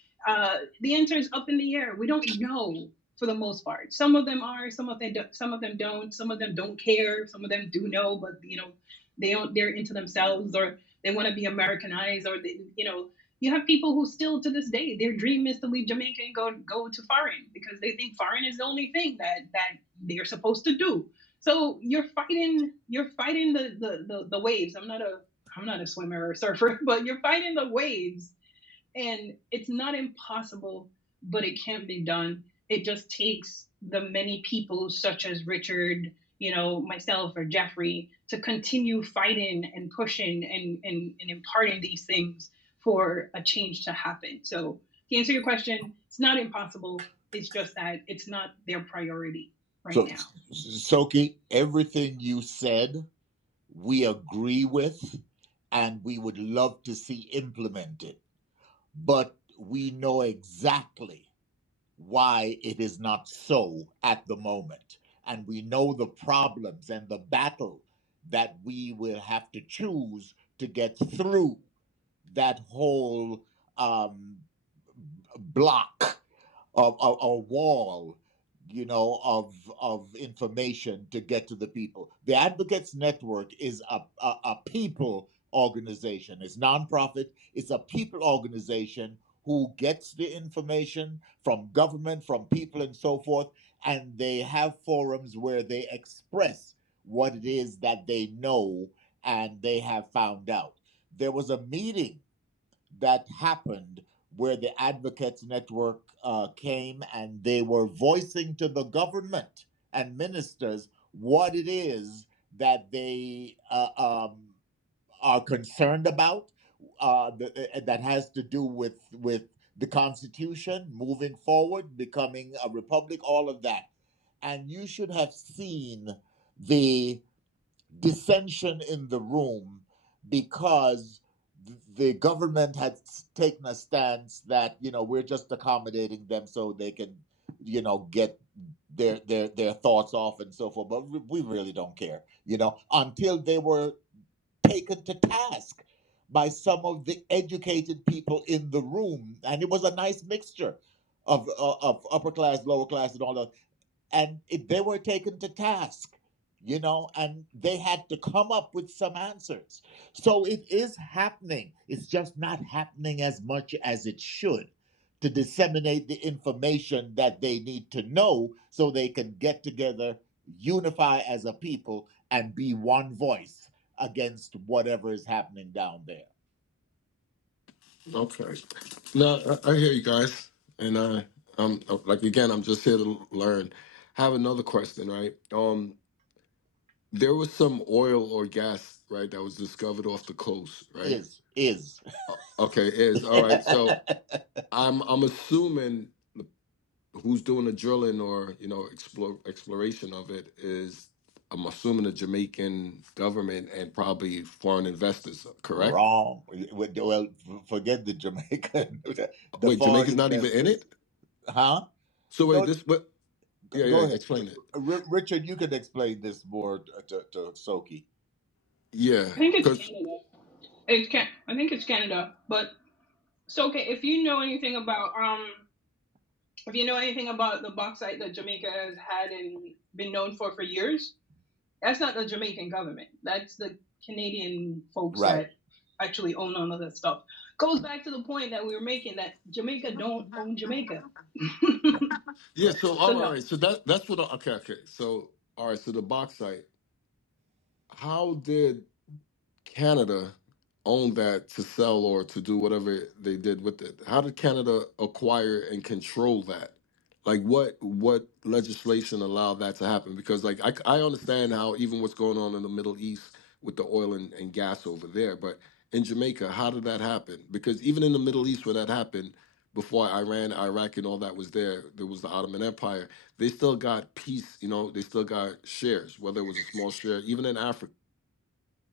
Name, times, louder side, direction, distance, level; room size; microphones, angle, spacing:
voice 1, 0.2-2.9 3.2-10.7 11.0-13.1 13.4-21.0 21.4-25.2 25.5-28.2 28.9-30.8 31.2-32.4 32.7-36.1 36.4-42.5 42.8-44.7 45.1-45.9 46.2-47.0 47.3-49.4 49.8-50.1 219.4-219.6 219.9-220.2 220.9-222.7 223.5-225.6 226.7-231.1 231.8-233.7 234.1-235.4 236.0-241.0 241.3-242.1 243.1-243.3, equal, 10° left, 1.3 m, -29 dB
voice 2, 49.9-53.0 53.7-55.2 55.7-58.1 59.0-59.3 59.6-61.2 62.0-64.8 65.3-67.8 68.3-70.3 70.6-71.5 72.3-73.4 73.8-74.4 75.0-76.1 76.7-78.1 78.7-85.2 85.5-87.2 87.6-89.1 89.5-91.2 91.5-93.4 93.8-96.0 96.3-96.6 97.1-98.9 99.2-100.7 101.1-102.1 103.0-104.0 104.3-105.9 106.2-109.4 109.9-110.8 111.1-112.2 112.6-114.3 115.2-116.4 117.0-119.4 119.8-123.8 124.4-125.3 125.6-126.2 126.6-127.2 127.9-129.8 130.2-131.1 131.7-137.2 137.6-138.3 138.6-142.2 142.5-143.9 144.6-145.7 146.3-150.7 151.3-153.5 154.1-155.9 156.6-164.6 165.2-168.5 168.7-170.1 170.5-172.0 172.3-173.5 174.0-176.2 191.0-191.3 191.6-192.5 193.3-194.0 205.8-209.3 209.6-210.7 211.5-211.8 212.5-212.7 213.7-214.2 214.7-218.0 235.1-235.4 242.6-242.7 276.5-276.8, right 4 dB, 30° right, 0.3 m, -28 dB
voice 3, 178.1-180.5 180.8-181.2 181.6-185.9 187.1-191.2 192.3-193.9 194.7-196.1 196.4-196.5 197.1-201.0 201.5-205.9 209.6-210.8 212.3-213.0 213.7-214.5 214.9-215.0 218.9-219.8 239.9-240.8 242.6-245.3 245.6-246.6 248.0-248.8 249.1-249.2 249.7-250.3 250.9-256.7 257.3-263.3 263.6-265.6 265.9-269.3 269.8-277.9, left 7 dB, 60° left, 0.3 m, -27 dB
11.0 x 4.4 x 2.3 m
head